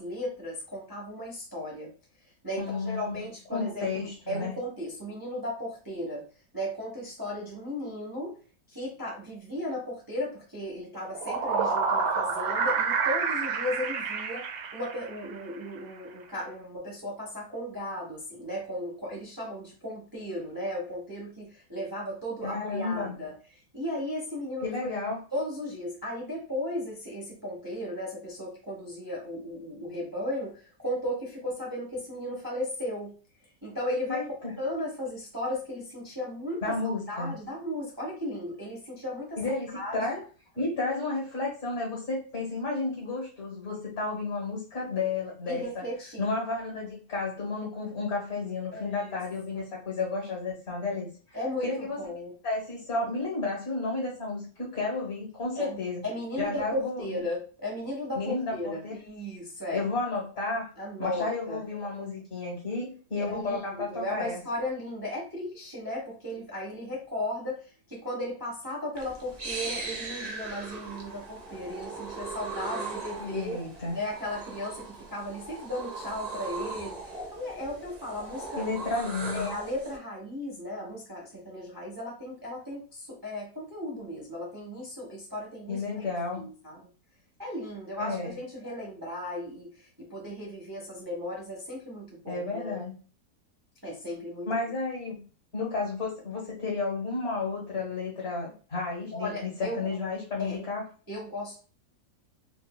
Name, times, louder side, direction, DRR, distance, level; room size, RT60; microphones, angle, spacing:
voice 1, 0.0-1.9 2.4-6.3 6.5-8.3 8.7-23.3 23.7-24.7 25.3-33.1 33.6-34.2 34.6-36.8 37.1-40.2 45.5-46.3 48.7-49.2 49.5-49.6 51.3-52.3 55.5-59.8 60.8-61.6 63.3-73.6 73.9-78.7 79.3-86.0 86.3-86.9 87.4-92.8 93.8-94.5 99.1-99.9 100.4-100.6 101.1-101.6, left 1 dB, 15° right, -4 dB, 0.8 m, -36 dB
voice 2, 2.6-3.2 3.5-4.5 22.4-23.2 24.6-25.2 34.1-34.5 36.6-37.3 39.4-40.2 40.5-45.8 46.2-51.1 51.6-52.1 52.4-56.0 56.4-57.2 58.2-59.0 59.7-60.7 61.0-64.4 73.2-73.9 78.5-79.5 85.7-86.4 88.0-88.4 92.3-92.9 94.4-95.2 95.5-100.8, left 3 dB, 40° left, -4 dB, 1.4 m, -32 dB
sound 1, 10.9-15.4, right 5 dB, 65° right, 1.1 m, -28 dB
sound 2, 69.0-80.0, right 3 dB, 50° right, 0.4 m, -39 dB
5.0 x 2.7 x 2.2 m, 0.38 s
omnidirectional pair, 1.8 m